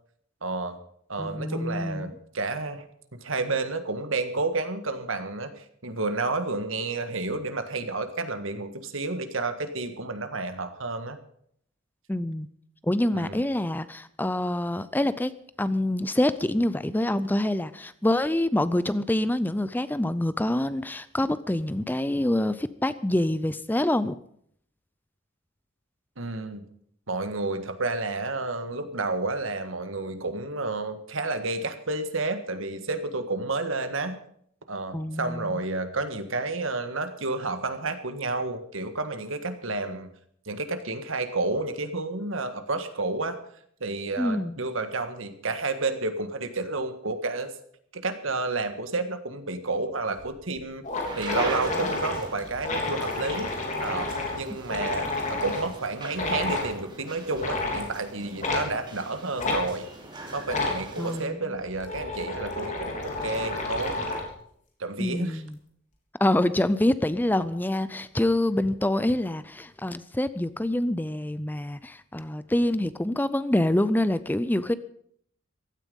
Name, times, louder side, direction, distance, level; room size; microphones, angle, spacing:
voice 1, 0.4-0.8 1.1-2.8 3.2-11.2 13.1-13.4 26.2-26.6 27.1-34.2 34.7-40.1 40.4-43.4 43.8-47.5 48.0-50.8 51.1-53.5 53.8-54.1 54.4-59.8 60.3-63.9 64.8-65.4, right 3 dB, 80° right, 1.7 m, -30 dB
voice 2, 1.2-2.1 12.1-12.5 12.8-15.3 15.6-24.2 34.9-35.6 44.2-44.5 61.0-61.5 65.0-65.6 66.2-74.7, left 1 dB, 10° left, 0.5 m, -26 dB
funny duck like bubbing in water, 50.2-50.3 50.6-50.7 50.8-55.7 56.1-56.7 57.3-57.9 58.4-58.7 59.4-59.6 60.4-60.8 61.6-64.3, left 2 dB, 35° left, 3.5 m, -30 dB
sound 1, 51.1-61.3, right 2 dB, 25° right, 2.8 m, -41 dB
16.0 x 13.0 x 5.4 m
head